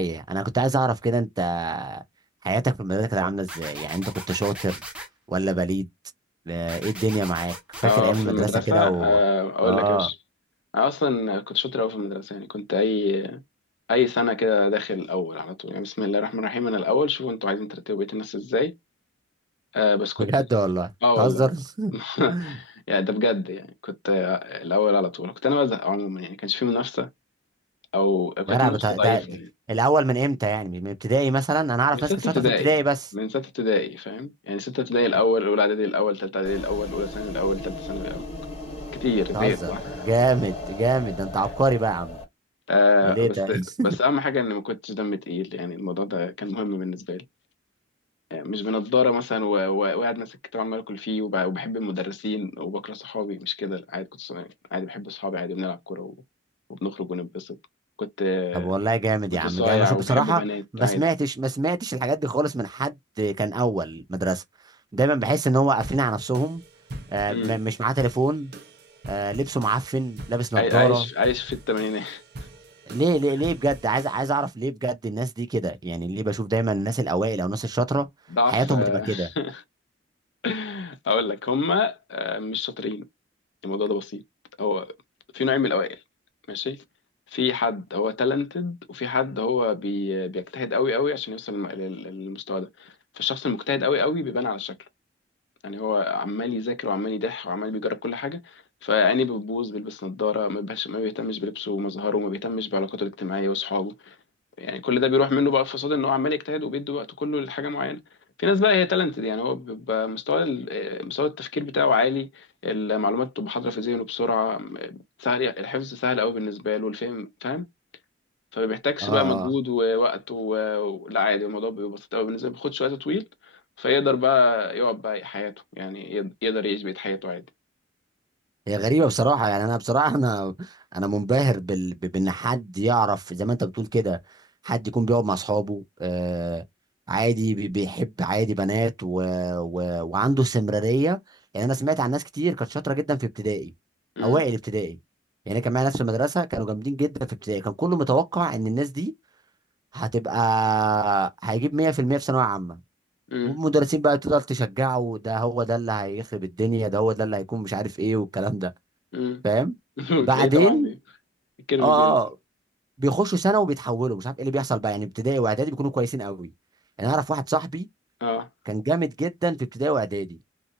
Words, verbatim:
انا كنت عايز اعرف كده انت حياتك في المدرسه كانت عامله ازاي؟ يعني انت كنت شاطر ولا بليد؟ آه، ايه الدنيا معاك؟ فاكر اه ايام في المدرسه المدرسة كده و آه، أقول لك يا اه. باشا. أنا أصلا كنت شاطر أوي في المدرسة، يعني كنت أي أي سنة كده داخل الأول على طول، يعني بسم الله الرحمن الرحيم أنا الأول، شوفوا أنتوا عايزين ترتبوا بقية الناس إزاي. آه بس كنت بجد والله اه تهزر؟ والله. يعني ده بجد، يعني كنت آه، الأول على طول، كنت أنا بزهق عموما، يعني كانش في منافسة، أو يا كانت جدع المنافسة بتا... ده ضعيفة يعني. الاول من امتى؟ يعني من ابتدائي مثلا؟ انا اعرف من ناس كانت ستة شاطره في ابتدائي ابتدائي بس. من ستة ابتدائي فاهم، يعني ستة ابتدائي الأول، أولى إعدادي الأول، تالتة إعدادي الأول، أولى ثانوي الأول، تالتة ثانوي الأول. كتير زيت صح؟ بتهزر؟ جامد جامد، ده انت عبقري بقى يا عم. آه ليه بس ده؟ بس اهم حاجه اني ما كنتش دم تقيل، يعني الموضوع ده كان مهم بالنسبه لي. يعني مش بنضاره مثلا و- و- وقاعد ماسك كتاب عمال اكل فيه، وب- وبحب المدرسين وبكره صحابي، مش كده، عادي كنت ص- عادي بحب صحابي عادي، بنلعب كوره و- وبنخرج وننبسط. كنت طب والله جامد يا كنت عم، جامد. صايع عشان وبحب بصراحة بنات ما عادي. سمعتش ما سمعتش الحاجات دي خالص من حد كان أول مدرسة. دايما بحس إن هو قافلين على نفسهم. آه م- امم مش معاه تليفون. آه لبسه معفن، لابس عاي- نظارة. عايش عايش في الثمانينات. ليه ليه ليه بجد؟ عايز عايز أعرف ليه بجد الناس دي كده. يعني ليه بشوف دايما الناس الأوائل أو الناس الشاطرة ضعف. حياتهم بتبقى كده؟ اقول لك هما آه، مش شاطرين، الموضوع ده بسيط. هو في نوعين من الأوائل، ماشي. في حد هو تالنتد، وفي حد هو بي... بيجتهد قوي قوي عشان يوصل للم- لل- للمستوى ده. فالشخص المجتهد قوي قوي بيبان على شكله، يعني هو عمال يذاكر وعمال يدح وعمال بيجرب كل حاجة، فعينيه بتبوظ، بيلبس نظارة، ما بيبقاش- ما بيهتمش بلبسه ومظهره، وما بيهتمش بعلاقاته الاجتماعية وأصحابه. يعني كل ده بيروح منه بقى في فساد ان هو عمال يجتهد وبيدي وقته كله لحاجه معينه. في ناس بقى هي تالنتد، يعني هو بيبقى مستوى ال- مستوى التفكير بتاعه عالي، المعلومات بتبقى حاضره في ذهنه بسرعه، سهل الحفظ، سهل قوي بالنسبه له الفهم، فاهم. فما بيحتاجش بقى اه اه. مجهود ووقت و... و... لا عادي، الموضوع بيبقى بسيط قوي بالنسبه له، ما بياخدش وقت طويل، فيقدر بقى يقعد بقى حياته، يعني يقدر يقدر يعيش بقية حياته عادي. هي غريبة بصراحة. يعني أنا بصراحة أنا أنا منبهر بال... ب- بإن حد يعرف زي ما أنت بتقول كده. حد يكون بيقعد مع أصحابه آه عادي، بي- بيحب عادي بنات و... و... وعنده استمرارية. يعني أنا سمعت عن ناس كتير كانت شاطرة جدا في ابتدائي، امم أوائل ابتدائي. يعني كان معايا ناس في المدرسة كانوا جامدين جدا في ابتدائي، كان كله متوقع إن الناس دي هتبقى هيجيب مية في المية في المية في ثانوية عامة. امم والمدرسين بقى تقدر تشجعه، ده هو ده اللي هيخرب الدنيا، ده هو ده اللي هيكون مش عارف إيه والكلام ده. امم فاهم؟ وتلاقيه طبعا بعدين بي- الكيرف بينزل. اه بيخشوا سنه وبيتحولوا، مش عارف ايه اللي بيحصل بقى. يعني ابتدائي واعدادي بيكونوا كويسين قوي. يعني انا اعرف واحد صاحبي اه. كان جامد جدا في ابتدائي واعدادي،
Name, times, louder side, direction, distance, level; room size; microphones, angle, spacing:
voice 1, 0.0-2.0 2.4-4.8 5.3-5.9 6.5-7.5 7.8-9.2 9.6-10.1 20.2-20.9 21.2-21.9 22.3-22.5 28.5-29.2 29.7-33.0 39.3-39.7 40.0-42.2 43.0-43.9 58.5-60.4 60.7-64.4 64.9-66.6 67.1-68.5 69.1-71.0 72.9-78.1 78.5-79.3 119.0-119.5 128.7-134.2 134.6-136.6 137.1-141.2 141.5-143.7 144.2-145.0 145.5-149.1 149.9-152.8 153.4-158.7 159.4-159.7 160.2-160.9 161.8-162.4 163.0-166.5 167.0-167.9 168.7-170.4, right 2 dB, 20° right, 0.3 m, -24 dB
sound 1, 3.5-5.1 6.7-8.3, right 1 dB, 5° right, 0.8 m, -38 dB
voice 2, 7.8-10.1 10.7-13.4 13.9-18.7 19.7-20.3 21.0-21.5 21.9-27.1 27.9-29.5 31.9-32.7 33.1-38.2 39.0-39.9 42.7-47.2 48.3-56.1 56.7-57.6 58.0-58.7 59.4-61.0 67.3-67.6 70.6-72.2 78.3-79.6 80.4-83.1 83.6-84.2 84.6-84.9 85.3-86.0 86.5-86.8 87.3-94.7 95.6-98.4 98.8-104.1 104.6-108.0 108.4-117.6 118.5-123.2 123.8-127.4 144.2-144.4 153.3-153.6 159.1-159.4 160.0-160.9 161.7-162.2 168.2-168.5, left 4 dB, 70° left, 0.5 m, -25 dB
sound 2, 36.4-42.2, left 1 dB, 35° left, 1.2 m, -36 dB
sound 3, 65.8-74.5, right 1 dB, 60° right, 0.6 m, -42 dB
2.8 x 2.5 x 2.4 m
head